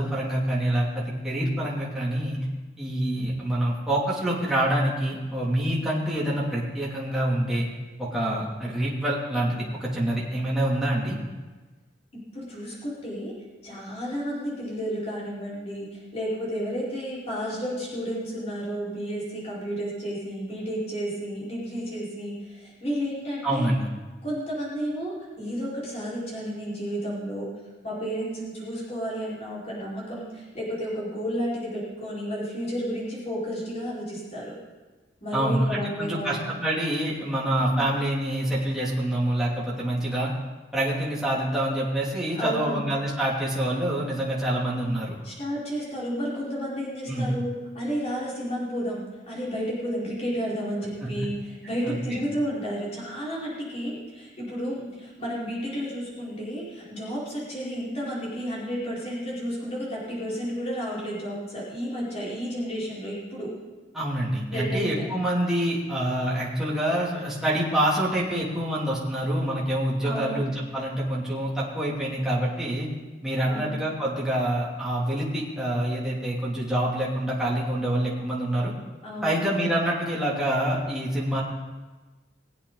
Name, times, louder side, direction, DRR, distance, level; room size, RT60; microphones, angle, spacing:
voice 1, 0.0-2.4 2.8-7.7 8.0-11.2 23.4-23.9 35.3-40.3 40.7-45.1 47.1-47.3 51.0-51.3 51.8-52.2 63.9-72.9 73.2-78.7 79.2-81.4, right 1 dB, 5° right, -7 dB, 2.9 m, -26 dB
voice 2, 12.3-13.3 13.6-23.7 24.2-27.5 27.8-34.5 35.2-36.4 37.6-37.8 42.3-42.8 45.2-63.5 64.5-65.1 70.0-70.4 73.4-73.8 79.0-79.4, equal, 35° left, -7 dB, 4.9 m, -32 dB
21.5 x 8.4 x 4.1 m, 1.3 s
head